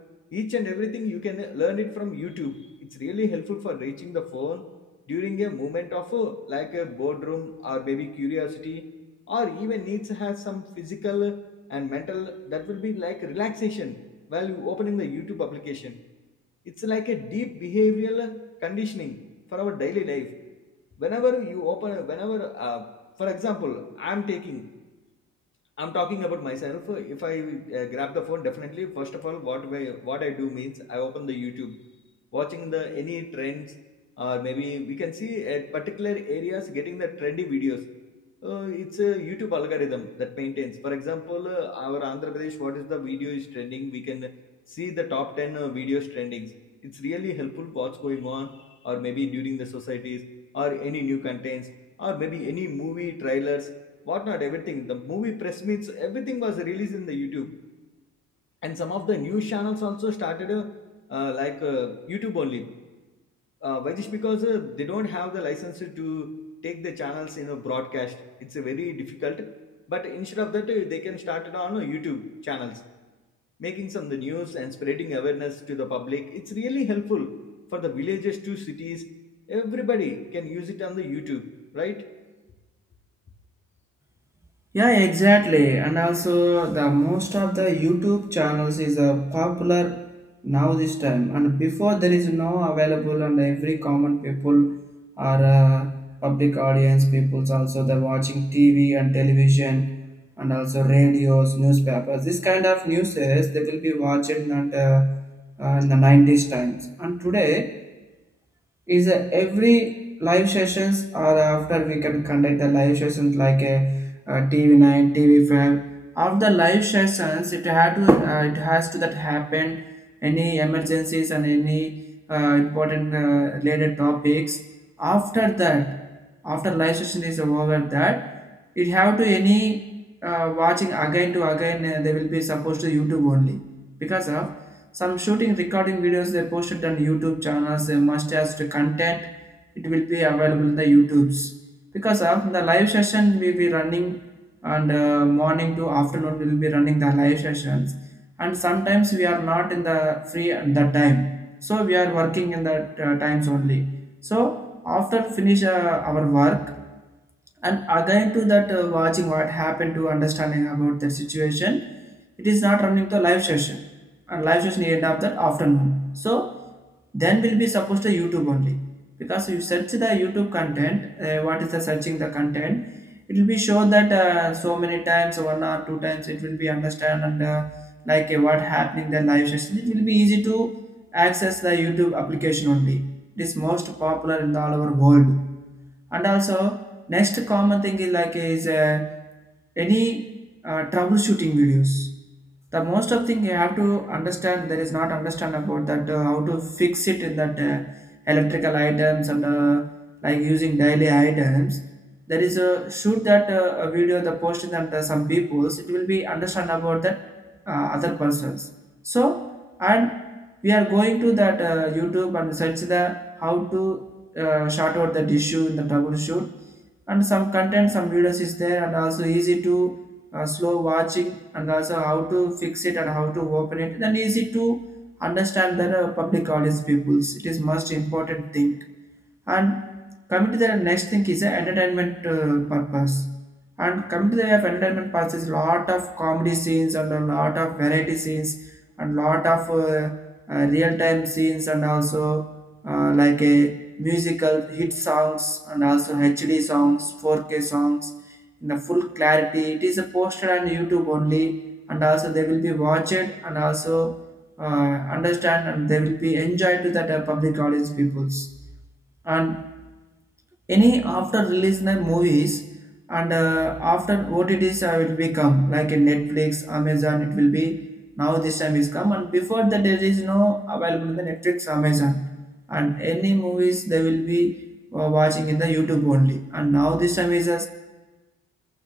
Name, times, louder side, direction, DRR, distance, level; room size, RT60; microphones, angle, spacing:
voice 1, 0.3-4.6 5.1-8.8 9.3-11.4 11.7-14.0 14.3-16.0 16.7-19.2 19.5-20.3 21.0-22.9 23.2-24.7 25.8-31.8 32.3-33.7 34.2-37.8 38.4-44.3 44.7-46.5 46.8-48.5 48.8-50.2 50.5-51.7 52.0-53.7 54.0-57.5 58.6-60.7 61.1-62.7 63.6-66.3 66.6-69.5 69.9-72.8 73.6-77.3 77.7-79.0 79.5-81.5 81.7-82.0, left 5 dB, 40° left, 6 dB, 1.3 m, -29 dB
voice 2, 84.7-90.0 90.4-94.8 95.2-100.0 100.4-105.2 105.6-107.7 108.9-109.9 110.2-115.9 116.2-119.8 120.2-122.0 122.3-124.6 125.0-126.0 126.4-128.3 128.8-129.8 130.2-133.6 134.0-134.6 134.9-139.3 139.8-141.5 141.9-144.2 144.6-148.0 148.4-156.7 157.6-161.9 162.4-163.8 164.3-166.6 167.1-168.9 169.2-172.9 173.3-177.7 178.1-180.7 181.1-185.6 186.1-186.8 187.1-189.1 189.8-190.3 190.6-192.2 192.7-197.9 198.3-199.9 200.2-201.9 202.3-207.3 207.7-208.7 209.0-209.5 209.8-210.2 210.6-214.0 214.3-216.5 217.1-220.0 220.3-224.8 225.2-228.8 229.5-229.8 230.3-233.4 233.8-238.5 239.0-240.2 240.5-242.5 242.8-248.1 248.6-251.6 251.9-254.2 254.6-258.5 259.3-259.6 260.7-262.7 263.1-267.8 268.2-272.3 272.7-274.6 274.9-277.7, right 1 dB, 10° right, 6 dB, 0.8 m, -21 dB
26.5 x 15.0 x 3.2 m, 1.2 s
cardioid pair, 90°, 30 cm